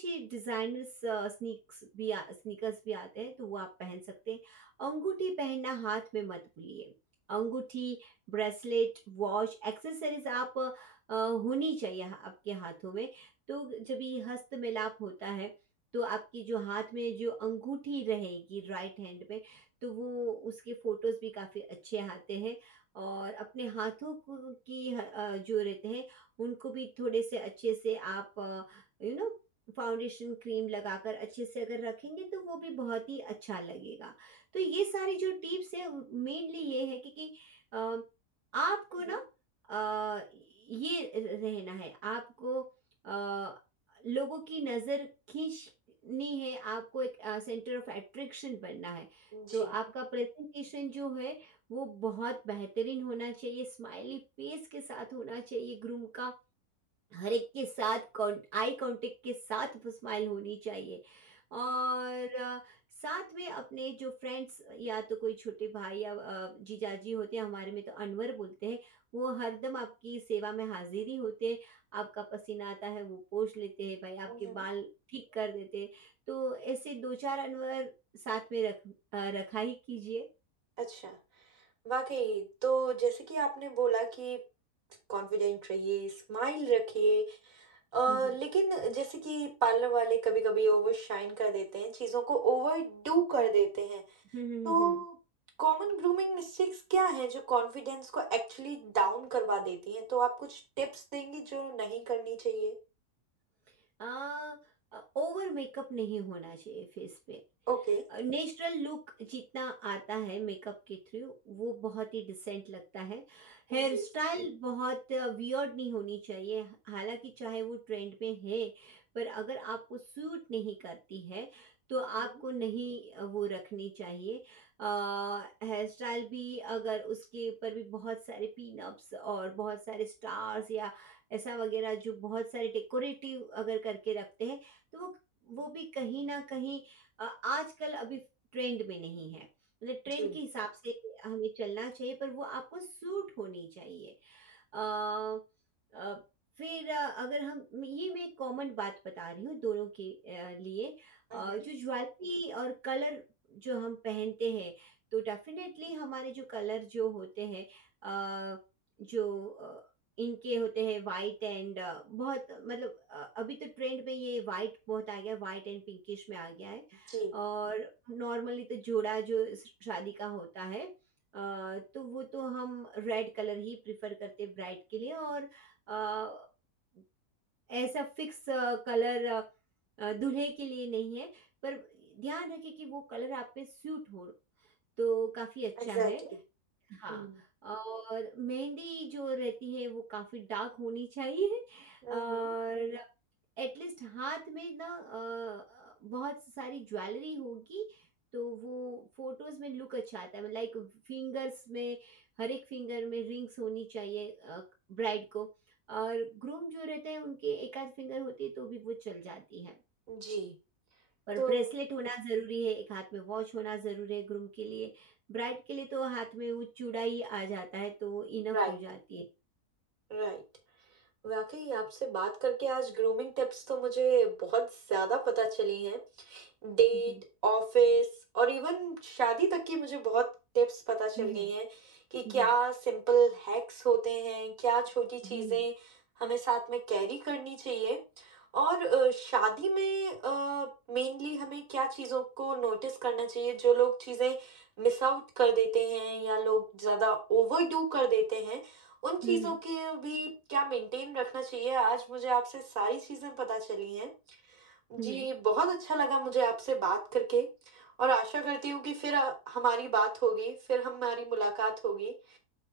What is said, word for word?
अच्छी डिज़ाइनर्स अ, स्नीक्स भी आ स्नीकर्स भी आते हैं, तो वो आप पहन सकते हैं। अंगूठी पहनना हाथ में मत भूलिए। अंगूठी, ब्रेसलेट, वॉच, एक्सेसरीज़ आप अ, होनी चाहिए आपके हाथों में। तो जब ये हस्त मिलाप होता है, तो आपकी जो हाथ में जो अंगूठी रहेगी राइट हैंड में, तो वो उसके फ़ोटोज़ भी काफ़ी अच्छे आते हैं। और अपने हाथों को की ह अ, जो रहते हैं, उनको भी थोड़े से अच्छे से आप यू नो फाउंडेशन क्रीम लगाकर अच्छे से अगर रखेंगे, तो वो भी बहुत ही अच्छा लगेगा। तो ये सारी जो टिप्स है मेनली ये है कि, कि अ, आपको ना अ, ये र- रहना है, आपको अ, लोगों की नज़र खींचनी है, आपको एक सेंटर ऑफ अट्रैक्शन बनना है। तो जी, आपका प्रेजेंटेशन जो है वो बहुत बेहतरीन होना चाहिए, स्माइली फेस के साथ होना चाहिए, ग्रूम का हर एक के साथ कॉन आई कांटेक्ट के साथ वो स्माइल होनी चाहिए। और अ, साथ में अपने जो फ्रेंड्स या तो कोई छोटे भाई या अ, जीजाजी होते हैं, हमारे में तो अनवर बोलते हैं, वो हरदम आपकी सेवा में हाजिर ही होते हैं। आपका पसीना आता है वो पोंछ लेते हैं, भाई आपके हुँ, बाल ठीक कर देते हैं। तो ऐसे दो चार अनवर साथ में रख अ, रखा ही कीजिए। अच्छा। वाक़ई, तो जैसे कि आपने बोला कि कॉन्फिडेंट रहिए, स्माइल रखिए, हुँ, अ, हुँ। लेकिन जैसे कि पार्लर वाले कभी-कभी ओवर शाइन कर देते हैं, चीज़ों को ओवरडू कर देते हैं। हुँ, हुँ, हुँ, हुँ। तो कॉमन ग्रूमिंग मिस्टेक्स क्या हैं जो कॉन्फिडेंस को एक्चुअली डाउन करवा देती हैं? तो आप कुछ टिप्स देंगी जो नहीं करनी चाहिए? अ, अ, ओवर मेकअप नहीं होना चाहिए फेस पे। ओके। नेचुरल लुक जितना आता है मेकअप के थ्रू, वो बहुत ही डिसेंट लगता है। हेयर जी। स्टाइल बहुत वियर्ड नहीं होनी चाहिए, हालांकि चाहे वो ट्रेंड में है, पर अगर आपको सूट नहीं करती है, तो हुँ, आपको नहीं अ, वो रखनी चाहिए। हेयर स्टाइल भी अगर उसके ऊपर भी बहुत सारे पीनअप्स और बहुत सारे स्टार्स या ऐसा वगैरह जो बहुत सारे डेकोरेटिव अगर करके रखते हैं, तो वो वो भी कहीं ना कहीं अ, आजकल अभी ट्रेंड में नहीं है। मतलब ट्रेंड के जी, हिसाब से हमें चलना चाहिए, पर वो आपको सूट होनी चाहिए। अ अ, फिर अ, अगर हम ये मैं कॉमन बात बता रही हूँ दोनों के अ, लिए। हुँ, अ, हुँ, जो ज्वेलरी और कलर जो हम पहनते हैं, तो डेफिनेटली हमारे जो कलर जो होते हैं, अ, जो अ, इनके होते हैं वाइट एंड बहुत मतलब अ, अभी तो ट्रेंड में ये वाइट बहुत आ गया है, वाइट एंड पिंकिश में आ गया है। जी, और नॉर्मली तो जोड़ा जो स- शादी का होता है, अ, तो वो तो हम रेड कलर ही प्रिफर करते हैं ब्राइड के लिए। और अ, ऐसा फिक्स कलर अ, दूल्हे के लिए नहीं है, पर ध्यान रखें कि वो कलर आप पे सूट हो, तो काफ़ी अच्छा है। एग्ज़ैक्टली। हाँ, हुँ, और मेहंदी जो रहती है वो काफ़ी डार्क होनी चाहिए। हुँ, हुँ, और एटलीस्ट हाथ में ना अ, बहुत सारी ज्वेलरी होगी, तो वो फोटोज़ में लुक अच्छा आता है। लाइक फिंगर्स में, हर एक फिंगर में रिंग्स होनी चाहिए ब्राइड को। और ग्रूम जो रहते हैं उनके एक आध फिंगर होती है तो भी वो चल जाती है। जी, पर तो ब्रेसलेट होना ज़रूरी है, एक हाथ में वॉच होना ज़रूरी है ग्रूम के लिए। ब्राइड के लिए तो हाथ में वो चूड़ा ही आ जाता है, तो वो इनफ हो राइट, जाती है। राइट। वाक़ई आपसे बात करके आज ग्रूमिंग टिप्स तो मुझे बहुत ज़्यादा पता चली हैं। हुँ, हुँ। डेट, ऑफ़िस और इवन शादी तक की मुझे बहुत टिप्स पता हुँ, चल हुँ। गई हैं कि हुँ, हुँ। क्या सिंपल हैक्स होते हैं, क्या छोटी हुँ, हुँ। चीज़ें हमें साथ में कैरी करनी चाहिए और अ, शादी में अ, मेनली हमें क्या चीज़ों को नोटिस करना चाहिए, जो लोग चीज़ें मिस आउट कर देते हैं या लोग ज़्यादा ओवरडू कर देते हैं, उन हुँ, चीज़ों हुँ। के भी क्या मेंटेन रखना चाहिए। आज मुझे आपसे सारी चीज़ें पता चली हैं। हुँ, हुँ। जी, बहुत अच्छा लगा मुझे आपसे बात करके और आशा करती हूँ कि फिर अ, हमारी बात होगी, फिर हमारी मुलाकात होगी।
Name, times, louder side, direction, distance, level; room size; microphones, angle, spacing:
voice 1, 0.0-4.0 4.3-6.9 7.3-15.5 15.9-29.3 29.8-38.0 38.5-39.2 39.7-42.6 43.0-43.6 43.9-45.7 46.0-56.3 57.1-80.3 88.1-88.3 94.3-95.0 104.0-104.6 104.9-107.4 108.1-135.1 135.5-138.2 138.5-139.5 139.8-145.4 145.9-146.2 146.6-153.2 153.5-158.6 159.0-159.8 160.2-170.9 171.3-176.5 177.7-179.4 180.0-184.3 185.0-186.2 186.9-187.3 187.6-193.0 193.6-198.0 198.3-204.6 204.9-205.5 205.9-209.8 211.3-219.3 231.2-231.5 232.3-232.5 235.2-235.6 249.2-249.6 255.0-255.3, right 5 dB, 75° right, 1.7 m, -37 dB
voice 2, 49.3-49.7 74.3-74.6 80.8-81.2 81.9-84.4 85.1-87.4 87.9-94.0 94.6-95.2 95.6-102.7 107.7-108.0 113.9-114.0 140.2-140.3 151.3-151.6 167.1-167.3 185.8-186.4 187.1-187.4 192.1-192.4 210.1-210.5 211.4-211.6 218.5-218.8 220.1-220.4 221.2-226.0 226.3-227.1 227.4-228.1 228.3-230.3 230.5-235.7 236.2-238.0 238.5-248.7 249.0-254.1 254.9-257.5 257.8-262.1, right 5 dB, 60° right, 2.1 m, -30 dB
6.7 x 4.1 x 4.7 m
omnidirectional pair, 1.6 m